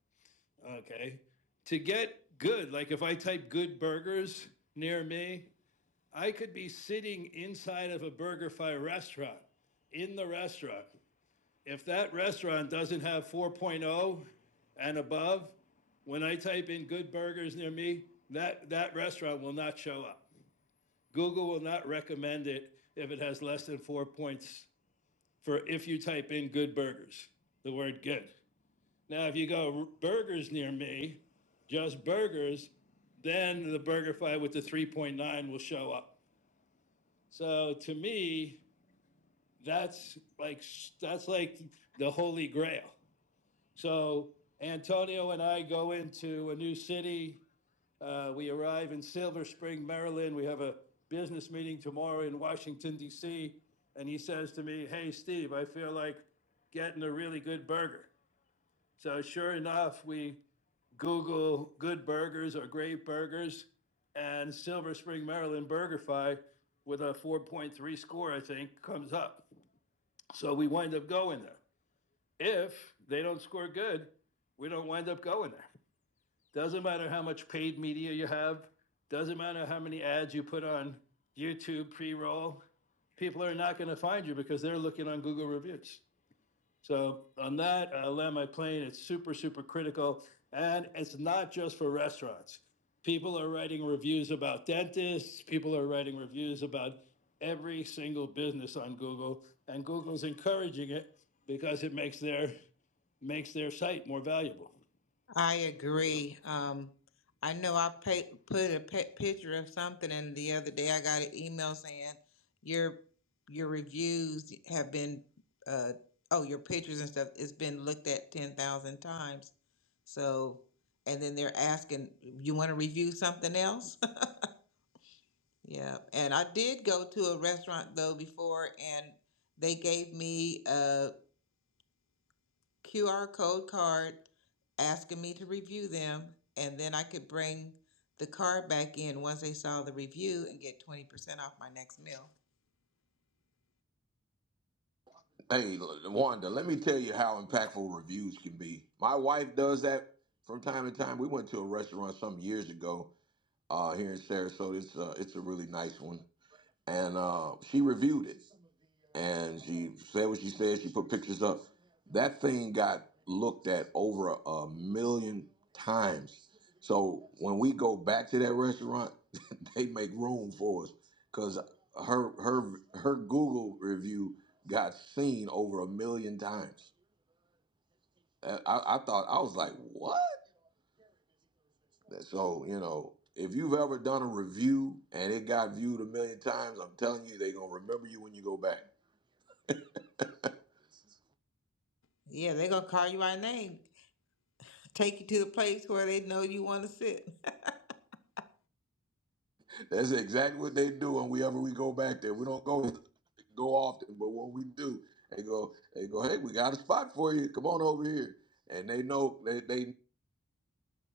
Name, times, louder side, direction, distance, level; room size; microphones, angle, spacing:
voice 1, 0.6-1.2 1.7-2.1 2.4-4.5 4.8-5.4 6.1-9.4 9.9-10.8 11.7-14.3 14.8-15.5 16.1-18.0 18.3-20.1 21.1-22.6 23.0-24.6 25.4-27.3 27.6-28.3 29.1-31.2 31.7-32.7 33.2-36.0 37.3-38.5 39.6-41.7 41.9-42.9 43.8-44.2 44.6-47.4 48.0-50.7 51.1-53.5 54.0-56.1 56.7-58.1 59.0-60.3 61.0-63.6 64.1-66.4 66.9-69.3 70.3-71.6 72.4-74.1 74.6-75.7 76.5-78.6 79.1-81.0 81.4-82.6 83.2-86.0 86.8-92.6 93.0-96.9 97.4-99.4 99.7-101.0 101.5-102.6 103.2-104.7 106.1-106.2, left 3 dB, 35° left, 0.9 m, -36 dB
voice 2, 105.3-106.9 107.4-112.2 112.6-113.0 113.5-115.2 115.7-116.0 116.3-119.5 120.1-120.6 121.1-124.5 125.7-129.1 129.6-131.2 132.8-134.2 134.8-136.3 136.6-137.7 138.2-142.3 192.3-193.8 194.6-197.8 198.4-198.5, left 4 dB, 75° left, 0.8 m, -34 dB
voice 3, 145.5-150.1 150.5-153.1 153.7-156.2 156.9-158.4 159.1-161.6 162.1-165.4 165.7-166.4 166.8-170.9 171.3-174.3 174.7-176.9 178.4-180.4 182.1-183.1 183.4-188.8 189.7-189.8 190.2-190.6 199.7-203.0 203.6-205.0 205.3-205.7 205.9-208.3 208.7-209.9, right 2 dB, 20° right, 0.5 m, -33 dB
13.5 x 11.0 x 4.4 m
head